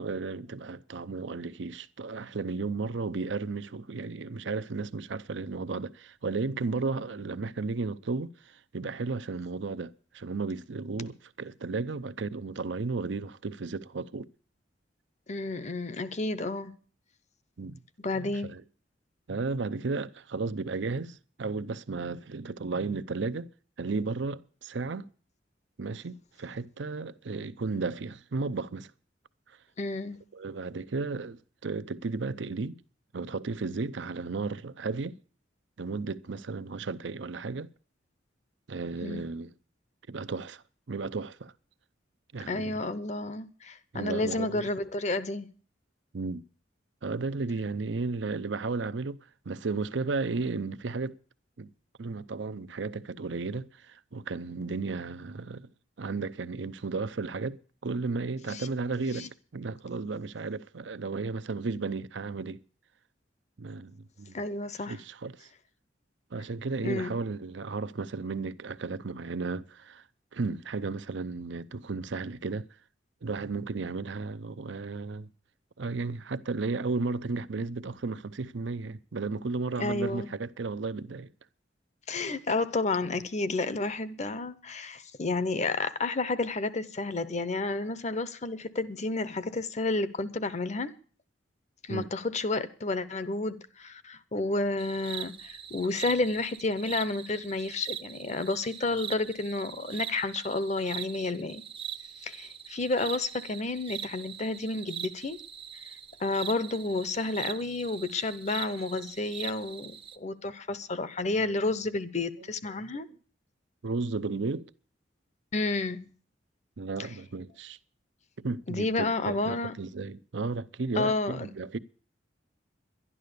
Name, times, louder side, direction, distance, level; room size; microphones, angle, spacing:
voice 1, 0.0-14.3 17.6-17.8 18.1-18.6 19.3-23.5 23.8-25.1 25.8-28.9 30.3-32.8 33.1-35.2 35.8-37.7 38.7-39.5 40.1-40.6 40.9-41.5 42.3-42.8 43.9-44.7 46.1-46.4 47.0-51.2 51.6-51.7 52.0-55.7 56.0-59.3 59.5-62.6 63.6-64.4 64.9-65.5 66.3-70.0 70.3-72.7 73.2-75.3 75.8-81.3 91.9-92.1 113.8-114.7 116.8-117.8 118.4-121.8, right 3 dB, 75° right, 0.6 m, -34 dB
voice 2, 15.3-16.7 18.0-18.5 29.8-30.2 39.0-39.2 42.5-45.5 58.5-58.7 59.1-59.3 64.3-65.0 66.8-67.1 79.8-80.3 82.1-90.9 91.8-101.6 102.2-105.4 106.2-113.1 115.5-116.1 117.0-117.1 118.7-119.7 121.0-121.5, left 3 dB, 40° left, 0.8 m, -31 dB
sound 1, 94.8-110.2, right 10 dB, 30° right, 0.7 m, -42 dB
11.5 x 11.0 x 6.7 m
head